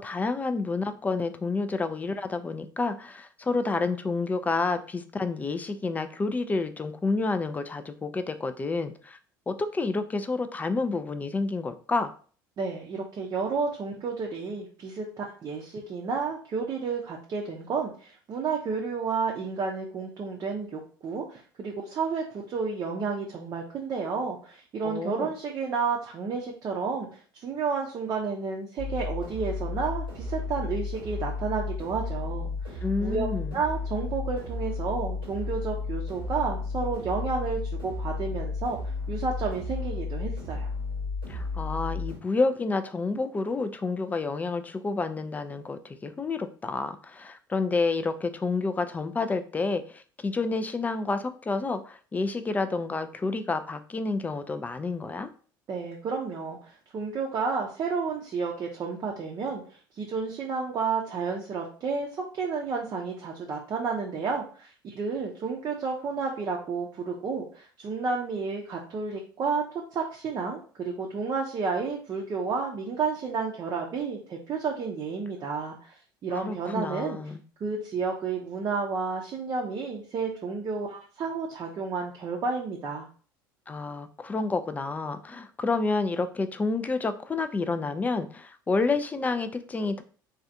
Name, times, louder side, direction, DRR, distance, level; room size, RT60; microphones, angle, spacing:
voice 1, 0.0-9.2 9.5-12.1 24.8-25.3 32.8-33.5 41.3-55.3 76.4-77.4 83.7-90.0, left 3 dB, 15° left, 11 dB, 0.3 m, -29 dB
voice 2, 12.6-38.8 39.1-40.7 55.7-69.6 69.9-77.2 77.6-83.1, right 5 dB, 35° right, 0 dB, 0.6 m, -31 dB
sound 1, 28.8-42.2, left 4 dB, 90° left, 1.0 m, -33 dB
3.2 x 2.3 x 2.6 m, 0.42 s
figure-of-eight pair, 65°, 11 cm